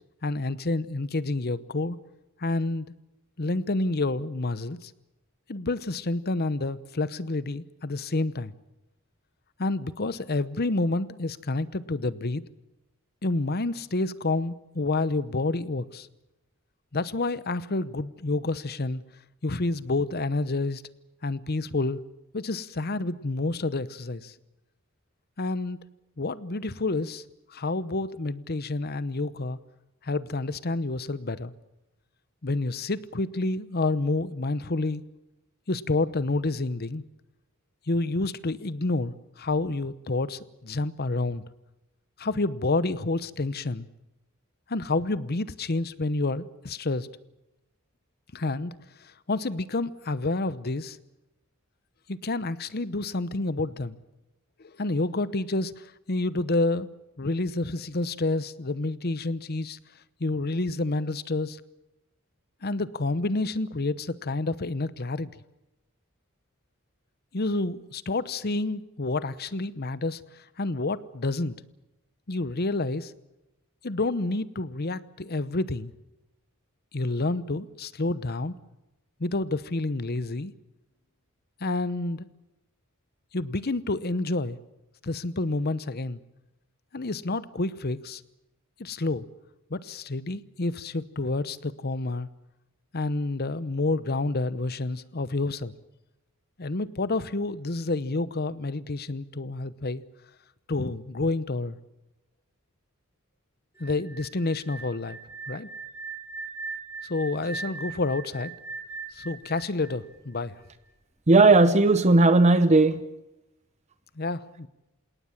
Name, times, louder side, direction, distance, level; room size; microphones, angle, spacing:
voice 1, 0.2-2.0 2.4-2.8 3.4-4.9 5.5-8.5 9.6-12.4 13.2-16.1 16.9-19.0 19.4-20.8 21.2-22.0 22.3-24.3 25.4-25.8 26.2-27.2 27.5-29.6 30.0-31.5 32.4-35.0 35.7-37.0 37.9-41.4 42.2-43.9 44.7-47.1 48.3-48.8 49.0-51.0 52.1-54.0 54.6-56.9 57.2-59.8 60.2-61.6 62.6-65.3 67.3-71.5 72.3-73.1 73.8-75.9 76.9-78.5 79.2-80.5 81.6-82.3 83.3-84.6 85.0-86.2 86.9-88.2 88.8-89.2 89.7-92.3 92.9-95.7 96.6-100.0 100.7-101.8 103.8-105.2 105.5-105.7 107.0-108.5 109.1-110.5 114.2-114.7, left 2 dB, 50° left, 0.9 m, -29 dB
sound 1, 103.7-110.7, right 4 dB, 10° right, 7.1 m, -40 dB
voice 2, 111.3-113.1, right 2 dB, 30° right, 0.8 m, -17 dB
28.0 x 18.5 x 7.3 m
head